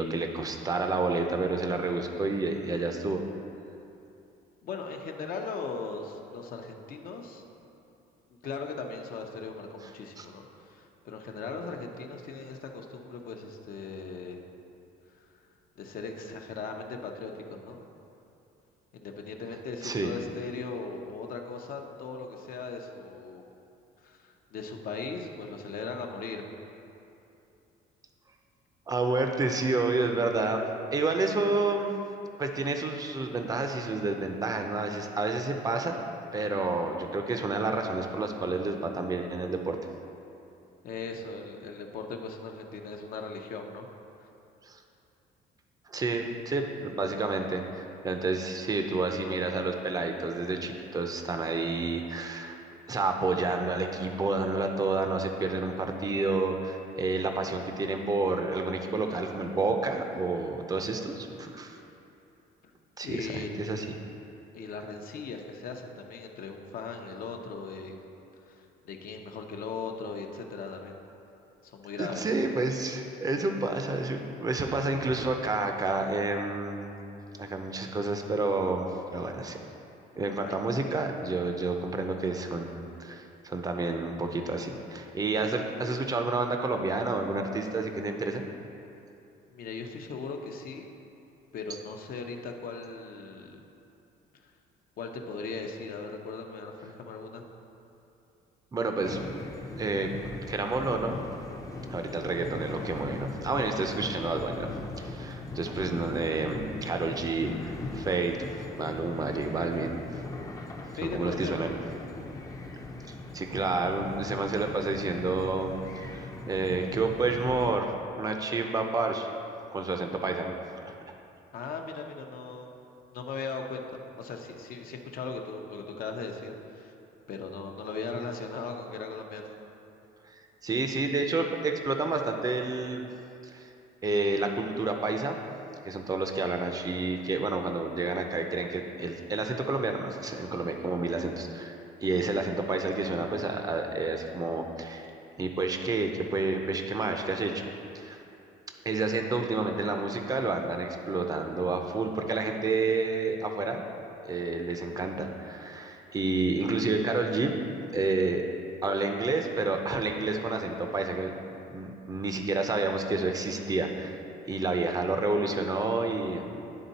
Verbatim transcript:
lo que le costara la boleta, pero se la rebuscó y, y allá estuvo. Bueno, en general los, los argentinos, claro que también Soda Stereo marcó muchísimo, ¿no? Pero en general los argentinos tienen esta costumbre, pues, este, de ser exageradamente patrióticos, ¿no? Independientemente de si Soda Sí, Stereo o otra cosa, todo lo que sea de su, de su país, pues lo celebran a morir. a muerte, sí, obvio, es verdad. Igual eso, pues tiene sus, sus ventajas y sus desventajas, ¿no? A veces, a veces se pasa, pero yo creo que es una de las razones por las cuales les va tan bien en el deporte. Eso, el, el deporte pues en Argentina es una religión, ¿no? Sí, sí, básicamente. Entonces, si tú así miras a los peladitos desde chiquitos, están ahí, o sea, apoyando al equipo, dándola toda, no se pierden un partido, eh, la pasión que tienen por algún equipo local como el Boca o todos estos. Sí, esa gente es Y, así. y las rencillas que se hacen también entre un fan y el otro, de, de quién es mejor que el otro, y etcétera, también son muy graves. Sí, pues eso pasa, eso, eso pasa incluso acá, acá, em, acá muchas cosas, pero, pero bueno, sí. En cuanto a música, yo, yo comprendo que son, son también un poquito así. ¿Y has, has escuchado alguna banda colombiana o algún artista así que te interese? Mira, yo estoy seguro que sí, pero no sé ahorita cuál, cuál te podría decir. A ver, recuérdame, refrescame alguna. Bueno, pues, eh, queramos o no, ¿no? Ahorita el reggaetón es lo que mueve, ¿no? Ah, bueno, estoy escuchando algo, ¿no? Entonces, pues, no, de Karol G, Fate, Maluma, J Balvin, son Fate, como los que suenan. colombiano. Sí, claro, ese man se la pasa diciendo eh, que hubo pues mor, una chimba parce, con su acento paisano. Ah, mira, mira, no, no me había dado cuenta. O sea, sí, sí, sí he escuchado lo que tú, lo que tú acabas de decir, pero no, no lo había relacionado con que era colombiano. Sí, sí, de hecho explotan bastante el, eh, la cultura paisa, que son todos los que hablan así, que bueno, cuando llegan acá y creen que el, el acento colombiano, ¿no? Es en Colombia hay como mil acentos, y es el acento paisa el que suena pues a- a- es como, y pues qué, qué pues, pues qué más, qué has hecho. Ese acento últimamente en la música lo andan explotando a full porque a la gente afuera eh, les encanta. Y inclusive Karol G eh, habla inglés, pero habla inglés con acento paisa, que ni siquiera sabíamos que eso existía. Y la vieja lo revolucionó y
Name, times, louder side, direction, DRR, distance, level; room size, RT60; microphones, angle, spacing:
voice 1, 0.0-3.3 10.2-10.3 19.8-20.1 28.9-30.7 30.9-31.9 32.4-36.0 36.3-39.8 44.7-44.8 45.9-52.6 52.9-61.8 63.0-63.9 72.0-79.6 80.2-88.4 98.7-99.2 99.7-100.1 100.5-101.2 101.9-104.7 105.0-108.4 108.8-110.2 111.0-111.8 113.1-119.3 119.7-120.6 120.8-121.0 130.3-133.1 133.4-133.7 134.0-135.4 135.8-141.7 142.0-145.1 145.4-147.6 147.9-148.2 148.8-153.8 154.2-157.6 157.9-158.4 158.8-161.4 161.7-164.2 164.5-166.6, right 3 dB, 20° right, 5 dB, 0.6 m, -30 dB
voice 2, 4.6-7.4 8.4-14.4 15.8-17.8 18.9-23.4 24.0-26.5 40.8-43.9 63.0-63.5 64.5-68.0 68.5-71.0 71.6-72.2 80.4-80.6 89.5-90.8 91.5-93.6 95.0-97.4 111.0-111.7 121.5-122.7 123.1-126.9 127.3-129.5, left 4 dB, 60° left, 3 dB, 0.7 m, -38 dB
sound 1, 99.0-117.7, left 2 dB, 20° left, 0.6 m, -40 dB
10.5 x 3.6 x 4.1 m, 2.8 s
cardioid pair, 110°, 17 cm